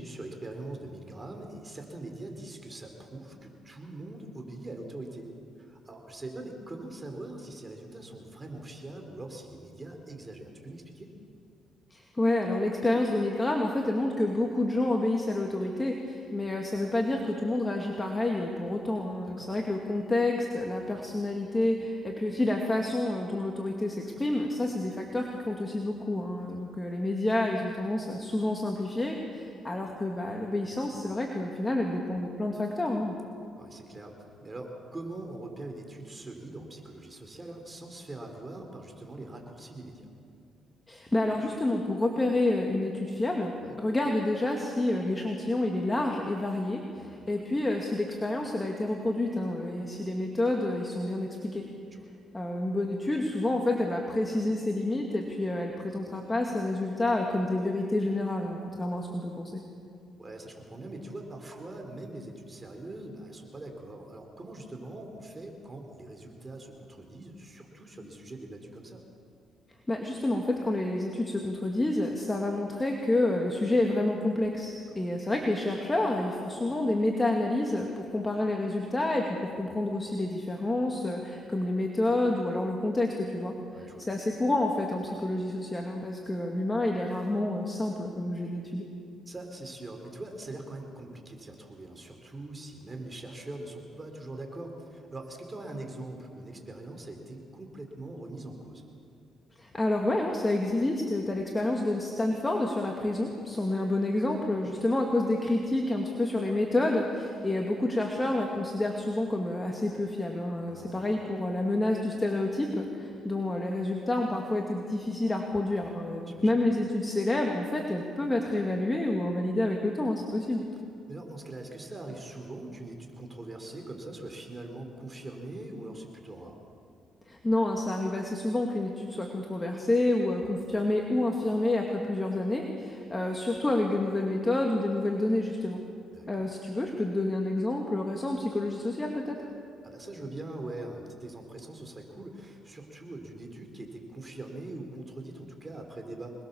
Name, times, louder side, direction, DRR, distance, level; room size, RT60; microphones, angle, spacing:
voice 1, 0.0-5.3 5.6-11.1 19.3-19.5 26.5-26.6 33.6-34.1 34.4-40.1 43.6-43.8 46.9-47.3 51.9-52.1 60.2-69.0 74.7-75.0 83.7-84.0 89.3-98.8 104.6-104.8 110.6-111.0 116.3-116.5 121.1-126.6 136.1-136.5 139.8-146.3, right 2 dB, 25° right, 3 dB, 4.3 m, -42 dB
voice 2, 11.9-33.2 40.9-51.7 52.3-59.6 69.9-88.9 99.6-120.6 127.3-135.8 136.3-139.4, left 2 dB, 20° left, 1 dB, 2.4 m, -29 dB
26.0 x 21.0 x 7.2 m, 2.4 s
cardioid pair, 90°, 0 cm